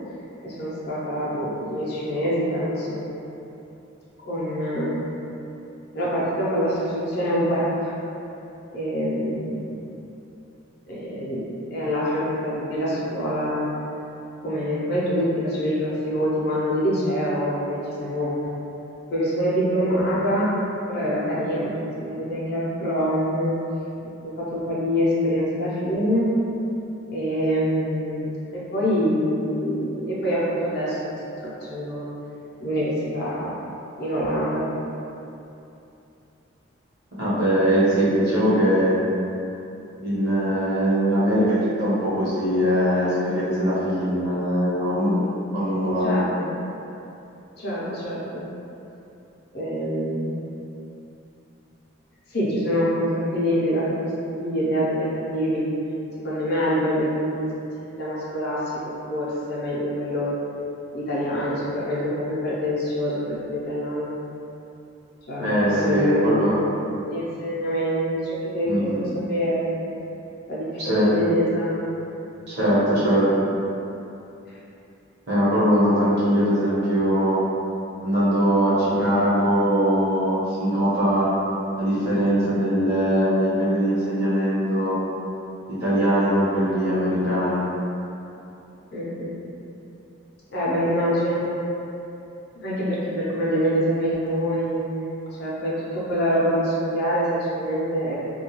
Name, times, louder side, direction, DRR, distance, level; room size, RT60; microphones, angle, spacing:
voice 1, 0.4-3.0 4.2-5.0 5.9-7.9 8.7-9.6 10.9-11.4 11.7-13.7 14.4-18.6 19.1-20.5 20.9-21.7 22.0-23.6 24.2-26.3 27.1-32.0 32.6-33.5 34.0-34.6 46.0-46.5 47.6-48.4 49.5-50.3 52.3-55.6 56.2-57.5 58.0-58.6 59.1-60.3 60.9-64.1 65.3-69.7 70.5-72.1 72.7-72.8 88.9-89.3 90.5-91.5 92.6-94.8 95.4-98.3, equal, 50° left, -7 dB, 0.5 m, -25 dB
voice 2, 37.2-38.9 40.0-45.1 45.5-46.1 65.4-66.5 68.6-69.0 70.8-71.1 72.5-73.4 75.3-77.4 78.0-81.3 81.8-85.0 85.7-87.6, equal, 55° right, -11 dB, 1.0 m, -21 dB
2.3 x 2.2 x 2.9 m, 2.8 s
head